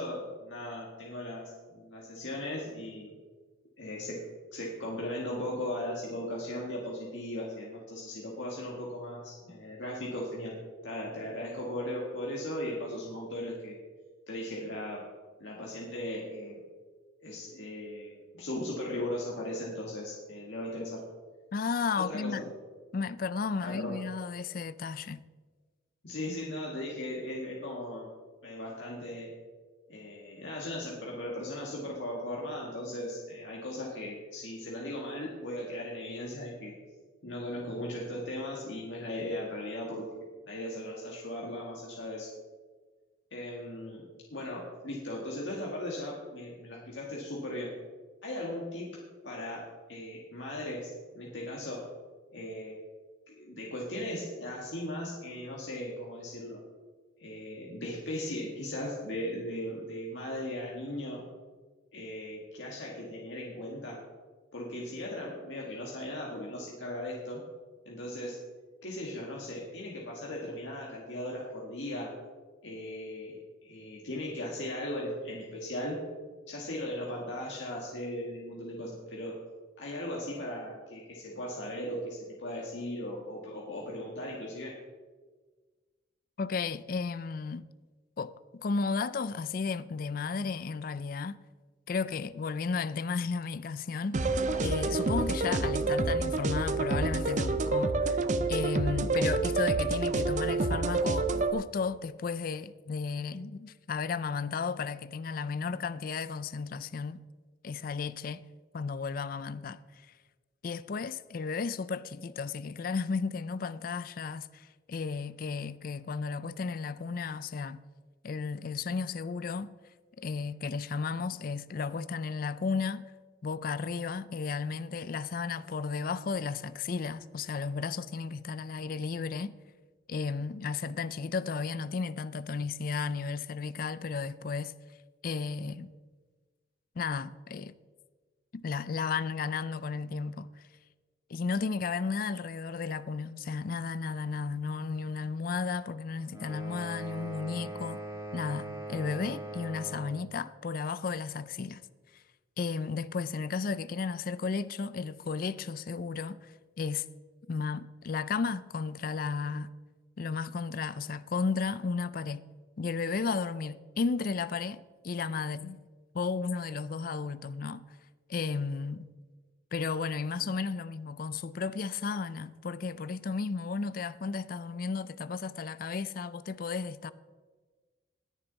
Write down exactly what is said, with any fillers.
nada, tengo las, las sesiones y eh, se, se complementa un poco a la psicoeducación, diapositivas y demás. Entonces, si lo puedo hacer un poco más eh, gráfico, genial. Te, te agradezco por, por eso, y de paso son autores que te dije, la, la paciente eh, es eh, súper rigurosa, parece, entonces eh, le va a interesar. Ah, ok, Otra me- cosa, me- perdón, me ah, había perdón. olvidado de ese detalle. Sí, sí, no, te dije, es, es como eh, bastante. Eh, nada, yo no sé, pero, pero persona súper for- formada, entonces eh, hay cosas que si se las digo mal, voy a quedar en evidencia de que no conozco mucho estos temas y no es la idea en realidad, porque la idea es es ayudarla más allá de eso. Em, bueno, listo. Entonces, toda esta parte ya me, me la explicaste súper bien. ¿Hay algún tip para eh, madres, en este caso, eh, de cuestiones así más, eh, no sé cómo decirlo, eh, de especie quizás, de, de- de madre a niño, eh, que haya que tener en cuenta? Porque el psiquiatra medio que no sabe nada porque no se encarga de esto. Entonces, qué sé yo, no sé, tiene que pasar determinada cantidad de horas por día, eh, eh, tiene que hacer algo en, en especial. Ya sé lo de no pantalla, sé de un montón de cosas, pero ¿hay algo así para que, que se pueda saber o que se te pueda decir o, o- o- o preguntar inclusive? Ok, em, co- como datos así de, de madre, en realidad, creo que volviendo al tema de la medicación, eh, supongo que ya al estar tan informada probablemente lo buscó, em, pero esto de que tienen que tomar el fármaco justo después de, de haber amamantado para que tenga la menor cantidad de concentración esa leche cuando vuelva a amamantar. Y después el bebé es súper chiquito, así que claramente no pantallas, eh, que, que cuando lo acuesten en la cuna, o sea, el, el sueño seguro eh, que le llamamos es lo acuestan en la cuna, boca arriba, idealmente, la sábana por debajo de las axilas, o sea, los brazos tienen que estar al aire libre. Eh, al ser tan chiquito todavía no tiene tanta tonicidad a nivel cervical, pero después, eh, nada, eh, la, la van ganando con el tiempo. Y no tiene que haber nada alrededor de la cuna, o sea, nada, nada, nada, no, ni una almohada, porque no necesitan almohada, ni un muñeco, nada. El bebé y una sabanita por abajo de las axilas. Eh, después, en el caso de que quieran hacer colecho, el colecho seguro es ma- la cama contra la, lo más contra, o sea, contra una pared. Y el bebé va a dormir entre la pared y la madre, o uno de los dos adultos, ¿no? Em, pero bueno, y más o menos lo mismo, con su propia sábana. ¿Por qué? Por esto mismo, vos no te das cuenta, estás durmiendo, te tapas hasta la cabeza, vos te podés destapar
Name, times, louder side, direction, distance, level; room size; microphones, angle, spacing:
voice 1, 0.0-3.1 3.8-4.2 4.5-10.5 10.8-13.8 14.3-15.0 15.4-16.5 17.2-21.0 22.0-22.5 23.6-23.9 26.0-28.1 28.4-29.3 29.9-36.7 37.2-42.3 43.3-44.0 44.3-47.7 48.2-49.0 49.2-51.9 52.3-52.8 53.3-56.6 57.2-61.2 61.9-64.0 64.5-67.4 67.8-68.4 68.8-72.1 72.6-76.0 76.5-79.4 79.8-84.7, left 1 dB, 75° left, 1.8 m, -38 dB
voice 2, 21.5-22.4 22.9-25.3 86.4-87.7 88.2-91.4 91.9-98.2 98.5-107.2 107.6-108.4 108.7-109.8 110.6-117.8 118.2-119.7 120.2-123.1 123.4-129.6 130.1-134.7 135.2-135.9 137.0-137.8 138.5-140.5 141.3-148.0 148.3-151.8 152.1-152.2 152.6-157.1 157.5-159.7 160.2-162.4 162.8-165.8 166.1-167.8 168.3-169.1 169.7-177.1, left 5 dB, 50° left, 0.4 m, -34 dB
sound 1, 94.1-101.5, right 3 dB, 40° right, 0.5 m, -28 dB
sound 2, 146.3-150.2, right 1 dB, 15° right, 2.2 m, -41 dB
20.0 x 6.9 x 4.0 m
head